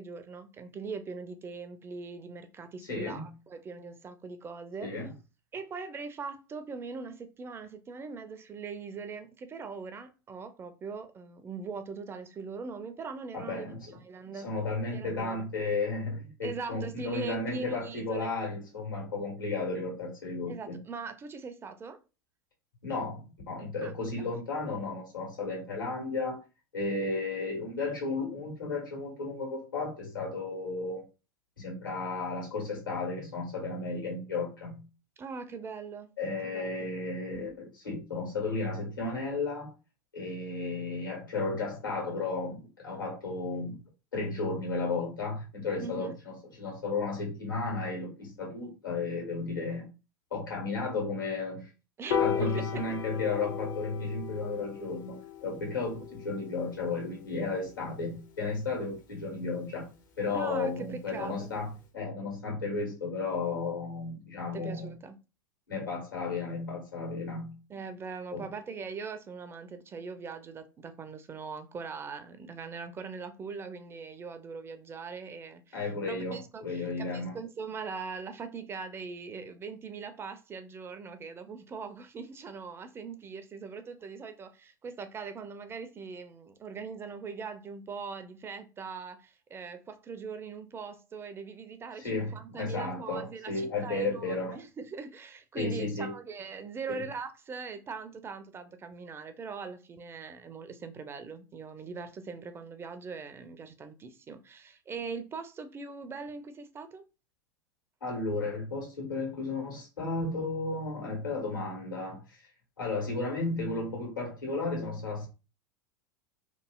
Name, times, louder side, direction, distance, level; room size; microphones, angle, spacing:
voice 1, 0.0-5.1 5.5-13.7 14.0-14.5 14.9-15.5 16.4-18.3 20.5-22.0 23.8-23.9 24.2-24.3 35.2-36.1 36.4-36.9 45.8-46.1 52.0-53.0 60.3-61.5 64.5-65.2 67.7-107.0, right 5 dB, 20° right, 0.4 m, -41 dB
voice 2, 2.9-3.3 4.8-5.1 13.3-14.0 14.3-20.8 22.8-26.4 26.7-31.0 31.6-34.8 36.2-39.7 40.1-43.8 44.1-49.9 50.3-51.7 52.2-59.9 60.2-65.0 65.7-67.5 68.3-68.5 75.7-77.4 92.0-92.3 92.6-94.6 95.5-96.1 96.9-97.0 108.0-112.4 112.8-115.3, left 3 dB, 85° left, 1.6 m, -34 dB
Piano, 52.1-58.4, left 8 dB, 65° left, 0.8 m, -36 dB
3.0 x 2.6 x 2.2 m
figure-of-eight pair, 85°, 11 cm